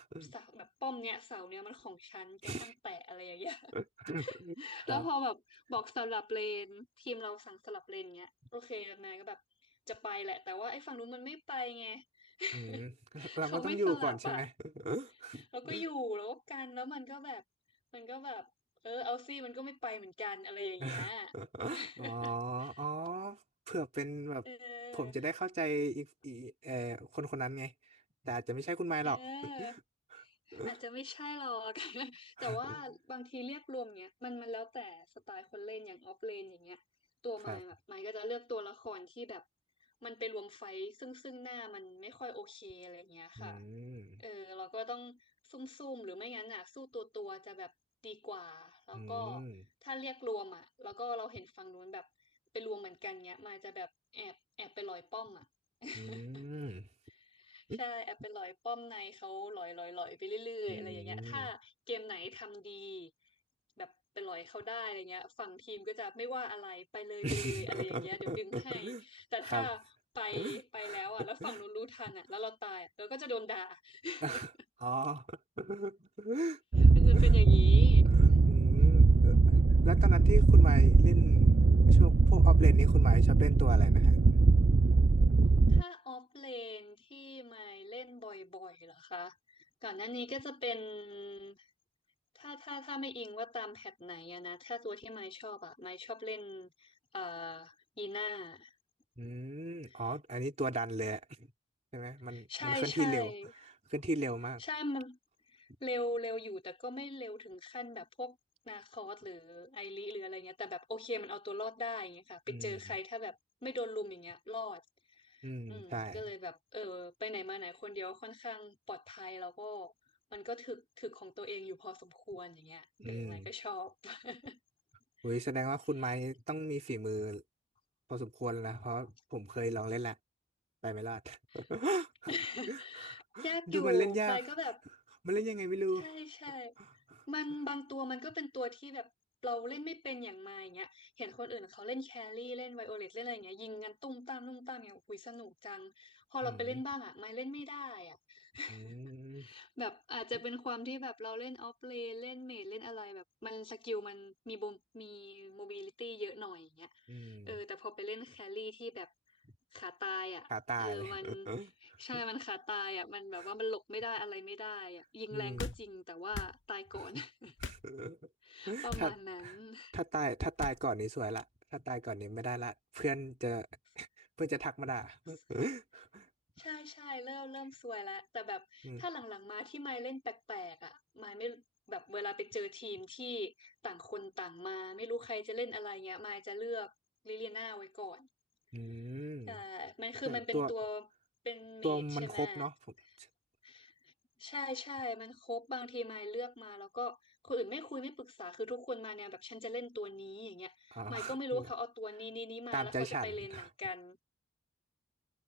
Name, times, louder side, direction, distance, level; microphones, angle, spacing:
voice 1, 0.3-3.7 4.2-9.4 9.9-12.9 13.2-14.4 15.5-17.4 17.9-18.5 18.8-21.3 21.7-22.8 24.4-25.2 29.0-29.8 30.2-36.8 37.2-39.4 40.0-43.6 44.2-45.2 45.5-47.7 48.0-49.4 49.8-52.1 52.5-55.5 55.8-56.5 57.3-63.1 63.8-69.8 70.1-74.4 76.8-78.4 85.7-91.6 92.3-98.7 102.3-103.5 104.6-105.2 105.5-108.4 108.7-114.8 115.2-119.9 120.3-124.6 125.2-125.3 131.5-131.7 132.3-134.8 136.0-136.7 137.3-139.1 139.4-149.0 149.3-159.1 159.7-160.5 160.8-161.5 161.8-167.5 168.4-169.9 176.6-186.9 187.2-188.3 189.5-191.1 191.4-192.7 193.6-193.9 194.4-204.2, left 2 dB, 30° left, 4.2 m, -42 dB
voice 2, 2.4-2.7 3.7-4.5 4.8-5.0 12.5-14.5 14.8-15.4 15.7-15.9 20.8-23.4 23.7-24.5 24.9-27.7 28.2-29.2 29.6-29.8 30.1-30.2 30.5-30.8 32.4-32.8 37.5-37.6 43.4-44.2 48.9-49.6 55.9-56.9 57.7-57.8 60.7-61.5 67.2-69.0 69.4-69.7 70.3-71.6 74.2-74.5 74.8-76.6 77.1-77.4 78.1-79.6 79.8-81.5 81.9-84.2 99.2-101.5 101.9-103.3 103.9-104.6 112.5-112.9 115.4-116.2 123.0-123.5 125.2-127.4 128.1-130.2 130.8-132.3 132.7-134.4 135.2-136.1 136.8-137.2 146.4-146.8 148.7-149.5 157.1-157.6 160.5-161.7 162.1-162.2 163.4-163.5 165.3-165.7 166.9-167.0 167.6-168.2 168.7-169.1 169.4-169.6 169.9-171.4 171.7-173.7 174.0-176.3 178.8-179.0 188.7-189.6 190.3-190.7 191.8-192.7 200.9-201.6 202.7-203.7, right 2 dB, 35° right, 3.2 m, -38 dB
sound 1, 76.7-85.8, right 3 dB, 50° right, 0.5 m, -22 dB
sound 2, 165.6-165.8 166.3-166.5 167.6-167.8 168.9-169.1 170.6-170.8, left 3 dB, 75° left, 0.7 m, -40 dB
head